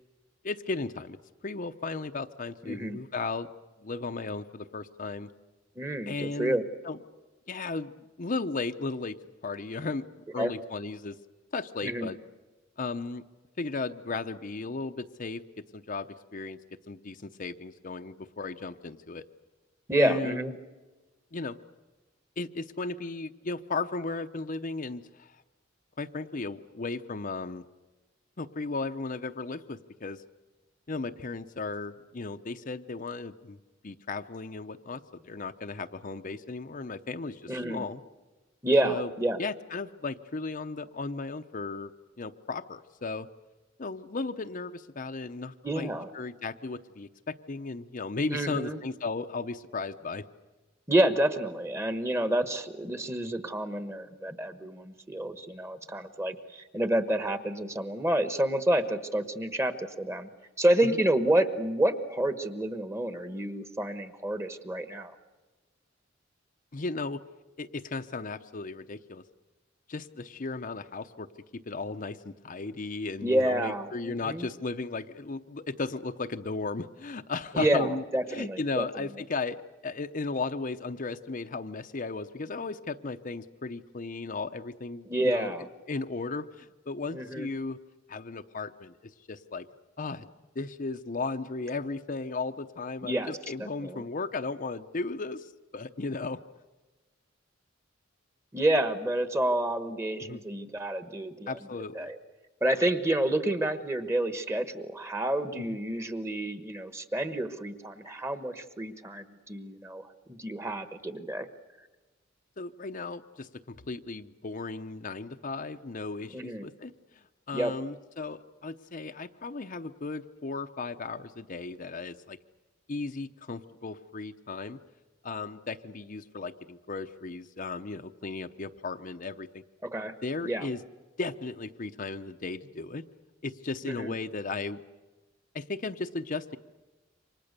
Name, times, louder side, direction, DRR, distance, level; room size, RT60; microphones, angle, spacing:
voice 1, 0.4-1.2 1.4-3.5 3.8-5.3 6.1-6.6 6.8-7.0 7.5-9.2 9.4-10.1 10.3-11.2 11.5-12.2 12.8-13.2 13.6-16.6 16.9-19.2 20.0-20.5 21.3-21.6 22.4-25.3 26.0-27.6 28.4-30.2 30.9-33.6 33.8-38.0 38.8-39.1 39.4-41.9 42.2-43.3 43.8-50.2 66.7-67.2 67.6-69.2 69.9-71.3 71.5-78.0 78.3-87.8 88.1-89.7 90.0-90.3 90.5-96.4 100.2-100.4 101.5-102.1 112.6-116.9 117.5-122.4 122.9-124.8 125.2-129.6 130.2-130.8 131.2-133.0 133.4-134.8 135.5-136.6, left 3 dB, 45° left, 7 dB, 0.7 m, -35 dB
voice 2, 2.6-3.0 5.8-6.6 10.4-10.5 11.8-12.1 19.9-20.5 37.5-37.8 38.6-39.4 45.6-46.1 48.3-48.8 50.9-60.3 60.6-65.1 73.2-74.5 77.5-78.9 85.1-85.7 87.1-87.5 93.0-94.0 98.5-101.5 101.9-102.2 102.6-111.5 116.3-116.7 117.5-117.7 129.8-130.1 130.4-130.7 133.8-134.1, right 1 dB, 15° right, 10 dB, 1.3 m, -29 dB
28.5 x 25.0 x 6.8 m, 1.2 s
head